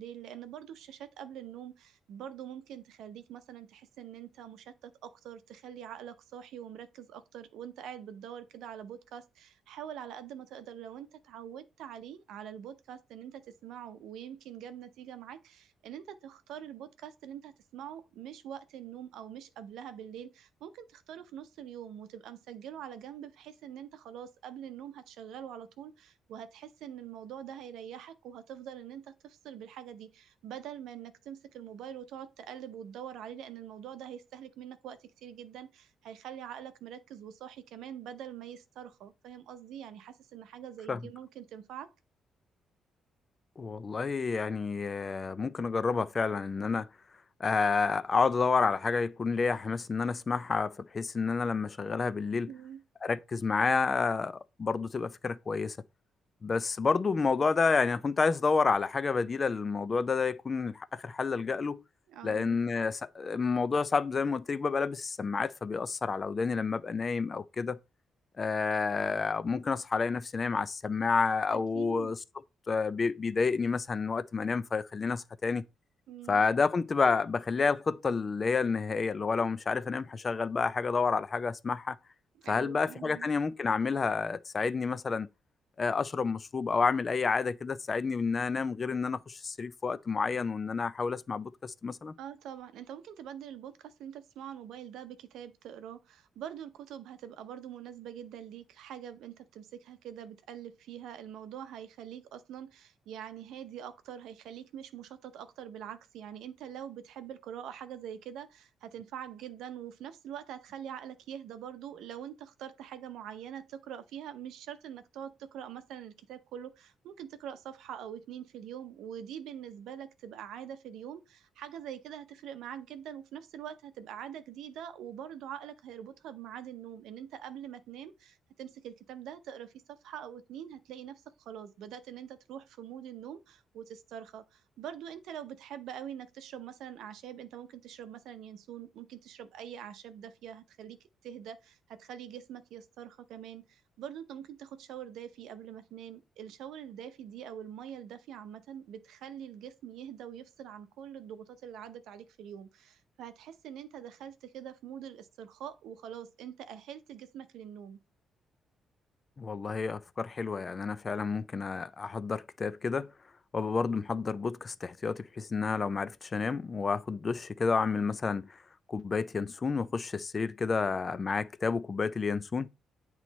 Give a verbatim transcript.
ليه؟ لإن برضه الشاشات قبل النوم برضه ممكن تخلّيك مثلًا تحس إن أنت مشتت أكتر، تخلّي عقلك صاحي ومركّز أكتر وأنت قاعد بتدوّر كده على podcast. حاول على قد ما تقدر لو أنت اتعودت عليه، على الpodcast إن أنت تسمعه ويمكن جاب نتيجة معاك، إن أنت تختار الpodcast اللي أنت هتسمعه مش وقت النوم أو مش قبلها بالليل، ممكن تختاره في نُص اليوم وتبقى مسجّله على جنب، بحيث إن أنت خلاص قبل النوم هتشغّله على طول، وهتحس إن الموضوع ده هيريّحك وهتفضل إن أنت تفصل بالحاجة دي، بدل ما إنك تمسك الموبايل وتقعد تقلِّب وتدوّر عليه، لإن الموضوع ده هيستهلك منّك وقت كتير جدًا، هيخلّي عقلك مركّز وصاحي كمان بدل ما يسترخى، فاهم قصدي؟ يعني حاسس إن حاجة زي دي فاهمِك. ممكن تنفعك؟ والله يعني آه، ممكن أجرّبها فعلًا إن أنا آآ أقعد أدوّر على حاجة يكون ليّا حماس إن أنا أسمعها، فبحيث إن أنا لمّا أشغّلها بالليل إمم. أركّز معاها برضه تبقى فكرة كويسة. بس برضه الموضوع ده يعني أنا كنت عايز أدوّر على حاجة بديلة للموضوع ده، ده يكون ح آخر حل ألجأ له، آه. لإن س الموضوع ساعات زي ما قُلت لِك بابقى لابس السماعات فبيأثّر على وداني لمّا أبقى نايم أو كده. آآ ممكن أصحى ألاقي نفسي نايم على السماعة أو أكيد. الصوت بي بيضايقني مثلًا وقت ما أنام فيخلّيني أصحى تاني، إمم. فده كنت ب باخلّيها الخطة اللي هي النهائية، اللي هو لو مش عارف أنام هاشغّل بقى حاجة أدوّر على حاجة أسمعها. فهل أيوه بقى في حاجة تانية فاهماك. ممكن أعملها تساعدني مثلًا آآ أشرب مشروب أو أعمل أي عادة كده تساعدني بإن أنا أنام غير إن أنا أخُش السرير في وقت معيّن وإن أنا أحاول أسمع بودكاست مثلًا؟ آه طبعًا، أنت ممكن تبدِّل البودكاست اللي أنت بتسمعه على الموبايل ده بكتاب تقراه، برضه الكُتب هتبقى برضه مناسبة جدًا ليك، حاجة ب أنت بتمسكها كده بتقلِّب فيها، الموضوع هيخلّيك أصلًا يعني هادي أكتر، هيخلّيك مش مُشتَّت أكتر، بالعكس يعني أنت لو بتحب القراءة حاجة زي كده هتنفعك جدًا، وفي نفس الوقت هتخلّي عقلك يهدى برضه، لو أنت اخترت حاجة معيّنة تقرأ فيها، مش شرط إنك تقعد تقرأ مثلًا الكتاب كُلّه، ممكن تقرأ صفحة أو اتنين في اليوم، ودي بالنسبة لك تبقى عادة في اليوم، حاجة زي كده هتفرق معاك جدًا، وفي نفس الوقت هتبقى عادة جديدة، وبرضه عقلك هيربطها بميعاد النوم، إن أنت قبل ما تنام هتمسك الكتاب ده تقرا فيه صفحة أو اتنين هتلاقي نفسك خلاص بدأت إن أنت تروح في مود النوم وتسترخى. برضه أنت لو بتحب أوي إنك تشرب مثلًا أعشاب، أنت ممكن تشرب مثلًا ينسون، ممكن تشرب أي أعشاب دافية هتخلّيك تهدى، هتخلّي جسمك يسترخى كمان. برضه أنت ممكن تاخد shower دافي قبل ما تنام، الshower الدافي دي أو المَيّة الدافية عامةً بتخلّي الجسم يهدى ويفصل عن كل الضغوطات اللي عدّت عليك في اليوم، فهتحس إن أنت دخلت كده في مود الاسترخاء وخلاص أنت أهِّلت جسمك للنوم. والله أفكار حلوة، يعني أنا فعلًا ممكن أ أحضّر كتاب كده، وأبقى برضه محضّر بودكاست احتياطي، بحيث إن أنا لو ما عرفتش أنام وآخد دُش كده وأعمل مثلًا كوباية ينسون وأخش السرير كده معايا الكتاب وكوباية الينسون،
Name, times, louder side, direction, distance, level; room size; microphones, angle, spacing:
voice 1, 0.0-41.9 52.5-52.8 62.1-62.6 71.5-72.1 76.1-76.4 82.4-83.3 92.2-141.0 141.2-158.0, right 9 dB, 90° right, 0.7 m, -44 dB
voice 2, 43.6-46.9 47.4-52.5 53.0-55.8 56.4-61.8 62.2-67.8 68.4-72.2 72.7-75.6 76.3-82.0 82.5-85.3 85.8-92.1 159.4-163.1 163.5-168.5 168.9-172.7, left 4 dB, 35° left, 0.4 m, -30 dB
8.2 x 3.1 x 4.1 m
cardioid pair, 115°, 0 cm